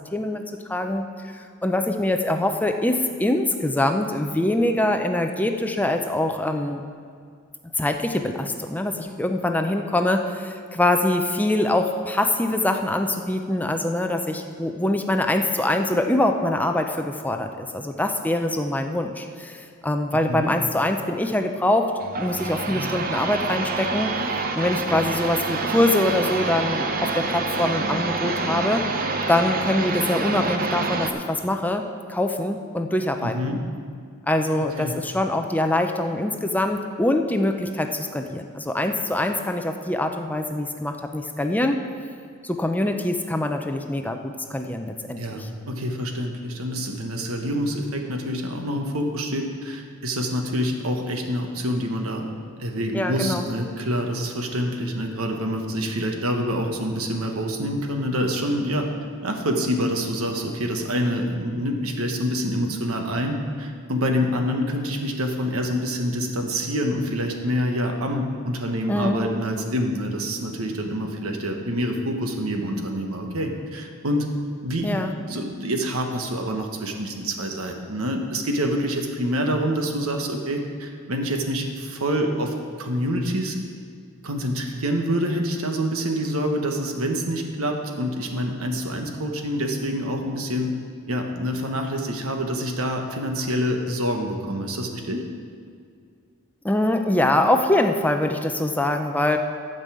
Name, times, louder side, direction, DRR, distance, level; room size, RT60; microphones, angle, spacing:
voice 1, 0.1-0.4 0.7-6.8 7.6-21.9 22.2-24.1 24.5-28.8 29.3-33.5 34.3-41.8 42.4-45.5 52.9-53.4 68.9-69.2 74.8-75.1 96.6-99.4, left 1 dB, 5° left, 5 dB, 0.5 m, -24 dB
sound 1, 22.0-31.1, right 3 dB, 45° right, 0.8 m, -27 dB
voice 2, 33.2-33.6 34.8-34.9 45.2-52.3 52.6-58.9 59.2-74.3 74.6-83.6 84.2-90.7 91.1-95.2, equal, 75° right, 3 dB, 1.3 m, -26 dB
12.5 x 5.4 x 7.5 m, 2.1 s
head